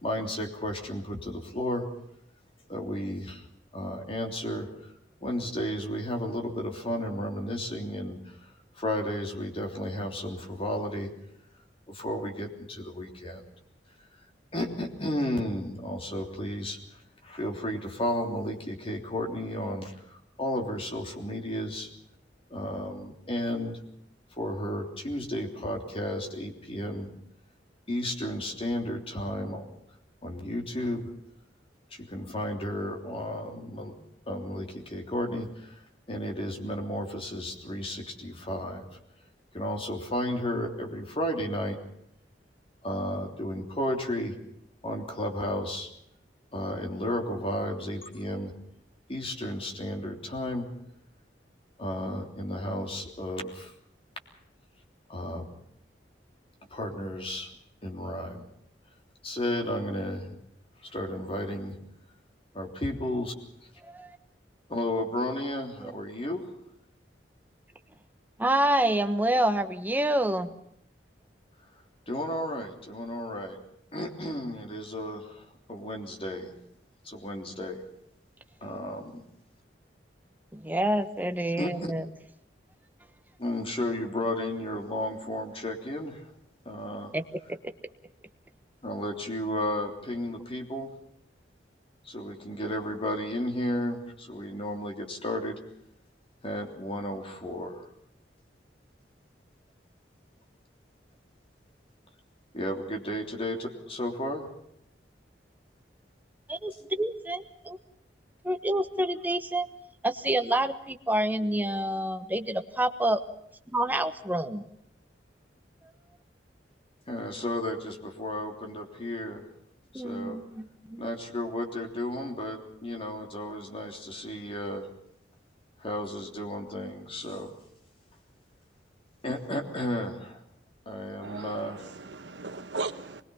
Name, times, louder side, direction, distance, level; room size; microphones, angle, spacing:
voice 1, 0.0-1.9 2.7-3.4 3.7-4.9 5.2-11.1 11.9-13.4 14.5-16.8 17.2-21.9 22.5-23.8 24.4-27.1 27.9-29.6 30.2-31.1 31.9-33.9 34.3-39.0 39.5-41.8 42.8-44.4 44.8-45.9 46.5-48.5 49.1-50.7 51.8-53.7 55.1-55.5 56.7-57.5 57.8-58.4 59.2-60.4 60.8-61.8 62.5-63.3 64.7-66.4 72.1-73.6 73.9-76.5 77.0-77.8 78.6-79.2 81.6-81.9 83.4-86.2 86.6-87.1 88.8-90.9 92.0-95.6 96.4-97.9 102.5-104.5 117.1-119.4 119.9-120.4 121.0-124.9 125.8-127.5 129.2-130.4 130.8-131.8, left 1 dB, 35° left, 3.3 m, -33 dB
voice 2, 68.4-70.5 80.5-82.1 87.1-87.2 87.5-87.6 106.5-107.8 108.4-109.7 110.0-113.2 113.7-114.7 119.9-121.0, right 1 dB, 10° right, 1.2 m, -28 dB
voice 3, 131.2-133.3, right 3 dB, 80° right, 1.3 m, -37 dB
24.5 x 21.0 x 5.6 m
head